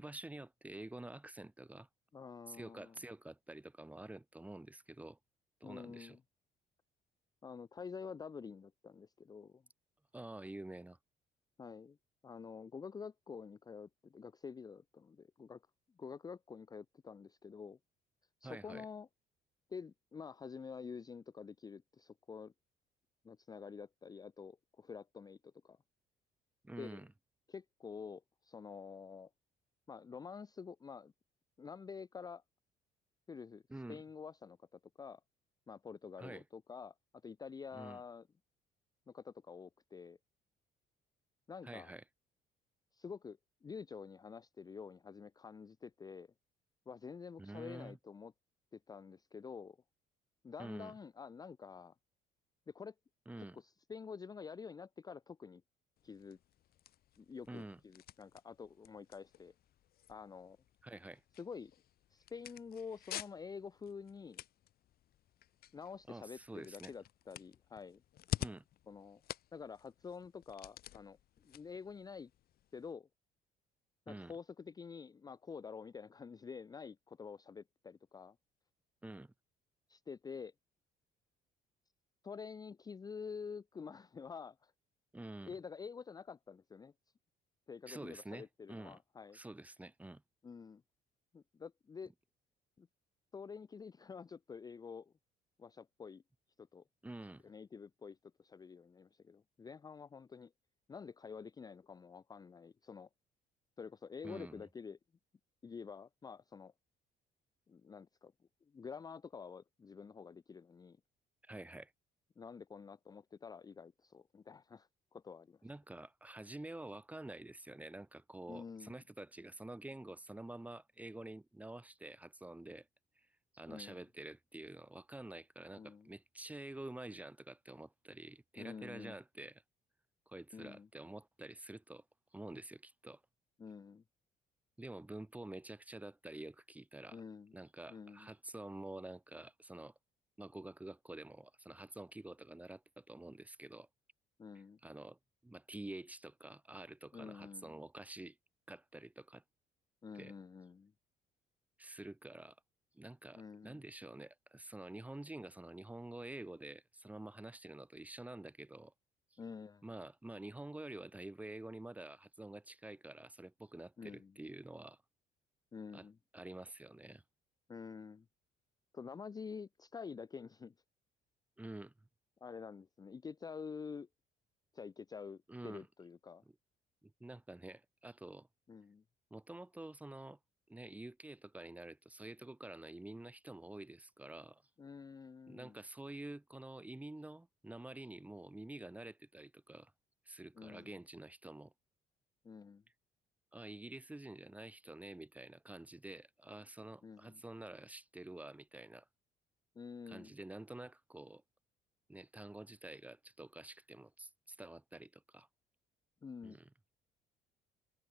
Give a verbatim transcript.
場所によって英語のアクセントが強か、強かったりとかもあると思うんですけど、どうなんでしょう。あの、滞在はダブリンだったんですけど。ああ、有名な。はい。あの、語学学校に通ってて、学生ビザだったので、語学、語学学校に通ってたんですけど、そこの、はいはい、で、まあ、初めは友人とかできるって、そこのつながりだったり、あと、こうフラットメイトとか。で、うん、結構、その、まあ、ロマンス語、まあ、南米から来るスペイン語話者の方とか、うん、まあ、ポルトガル語とか、はい、あとイタリアの方とか多くて、うん、なんか、はいはい、すごく流暢に話してるように初め感じてて、わ、全然僕喋れないと思ってたんですけど、うん、だんだん、うん、あ、なんか、で、これ、うん、結構スペイン語を自分がやるようになってから特に気づ、よく気づき、うん、なんか、あと思い返して、あの、はいはい、すごい、スペイン語をそのまま英語風に直して喋ってるだけだったり、ね、はい。うん。この、だから発音とか、あの、英語にないけど、なんか法則的に、うん、まあこうだろうみたいな感じでない言葉を喋ってたりとか、してて、うん、それに気づくまでは、うん、え、だから英語じゃなかったんですよね。正確に喋ってるのは。はい。そうですね。うん。うん。だで、それに気づいてからはちょっと英語話者っぽい人と、うん、ネイティブっぽい人と喋るようになりましたけど、前半は本当になんで会話できないのかもわかんない、その、それこそ英語力だけで言えば、うん、まあその、なんですか、グラマーとかは自分の方ができるのに、はいはい。なんでこんなと思ってたら意外とそう、みたいなことはあります。なんか、初めはわかんないですよね。なんかこう、うん、その人たちがその言語をそのまま英語に直して発音で、あの、喋ってるっていうのわかんないから、なんかめっちゃ英語うまいじゃんとかって思ったり、ペラペラじゃんって、こいつらって思ったりすると思うんですよ、きっと。うん、でも文法めちゃくちゃだったりよく聞いたら、うん、なんか発音もなんかその、まあ、語学学校でもその発音記号とか習ってたと思うんですけど、うん、あの、まあ、ティーエイチ とか アール とかの発音おかしかったりとかってするから、なんかなんでしょうね、その日本人がその日本語英語でそのまま話してるのと一緒なんだけど、うん、まあまあ日本語よりはだいぶ英語にまだ発音が近いからそれっぽくなってるっていうのは あ,、うん、ありますよね。うん。と生地近いだけにうん、あれなんですね。いけちゃうじゃいけちゃうレベルというか、うん、なんかね、あともともとそのね ユーケー とかになるとそういうとこからの移民の人も多いですから、うーん、なんかそういうこの移民の訛りにもう耳が慣れてたりとかするから、うん、現地の人も、うん、あ、イギリス人じゃない人ねみたいな感じで、あ、その発音なら知ってるわみたいな感じで、うん、なんとなくこうね、単語自体がちょっとおかしくても伝わったりとか、うんうん、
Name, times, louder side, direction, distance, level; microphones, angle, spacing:
voice 1, 0.0-1.9 2.5-5.2 5.6-6.2 10.1-11.0 18.4-18.9 26.6-27.1 33.7-34.0 36.2-36.4 37.7-38.0 41.6-42.0 47.4-48.0 50.6-50.9 53.2-53.6 57.5-57.8 60.8-61.2 66.1-66.9 68.4-68.6 74.1-74.3 79.0-79.3 85.1-85.5 87.9-89.0 89.3-90.2 97.0-97.4 104.2-104.7 111.4-111.9 115.6-122.9 123.2-123.3 123.5-129.6 130.3-132.0 132.3-133.2 134.8-137.2 137.5-139.9 140.4-143.9 144.8-148.4 148.7-149.4 150.1-150.3 151.8-152.6 152.9-158.9 159.3-159.4 159.8-165.0 165.9-166.1 166.3-167.2 171.6-171.9 175.5-175.9 177.0-178.5 179.3-180.4 180.7-184.6 185.5-189.9 190.2-191.7 193.5-199.0 200.1-201.4 202.1-205.5 206.4-206.7, right 2 dB, 10° right, 1.5 m, -49 dB
voice 2, 2.1-3.0 5.6-6.2 7.4-9.6 11.6-12.0 12.2-15.6 16.0-17.8 18.4-19.1 19.7-22.5 23.2-25.8 26.8-27.0 27.5-29.3 29.9-31.1 31.6-32.4 33.3-33.6 33.9-34.6 35.0-35.2 35.7-36.9 37.2-38.3 39.1-40.2 41.5-41.9 42.9-46.3 46.9-48.3 48.7-49.8 50.4-51.9 52.7-52.9 53.4-55.6 56.0-56.4 57.2-59.5 60.1-60.6 61.4-61.7 62.1-64.4 65.7-68.0 68.9-69.2 69.5-72.3 72.7-73.1 74.1-78.4 79.9-80.5 82.2-84.7 85.4-86.9 87.7-89.4 90.4-90.8 91.3-92.1 92.8-92.9 93.3-95.1 95.6-96.2 96.6-96.8 97.4-100.5 100.9-103.1 103.8-105.0 105.6-106.7 107.7-108.3 108.7-111.0 112.4-115.6 118.5-118.9 123.7-124.0 125.8-126.1 128.6-129.2 130.5-130.9 133.6-134.0 137.1-137.6 137.9-138.3 144.4-144.8 147.1-147.8 150.0-150.9 153.4-153.8 159.4-159.8 164.0-164.3 165.7-166.2 167.7-168.3 168.9-170.7 172.4-174.1 174.7-176.4 178.7-179.0 184.8-185.8 190.5-191.0 192.4-192.8 197.0-197.4 199.8-200.3 206.2-206.6, left 5 dB, 20° left, 0.5 m, -49 dB
sound 1, 56.0-72.9, left 13 dB, 65° left, 2.0 m, -50 dB
cardioid pair, 110°, 17 cm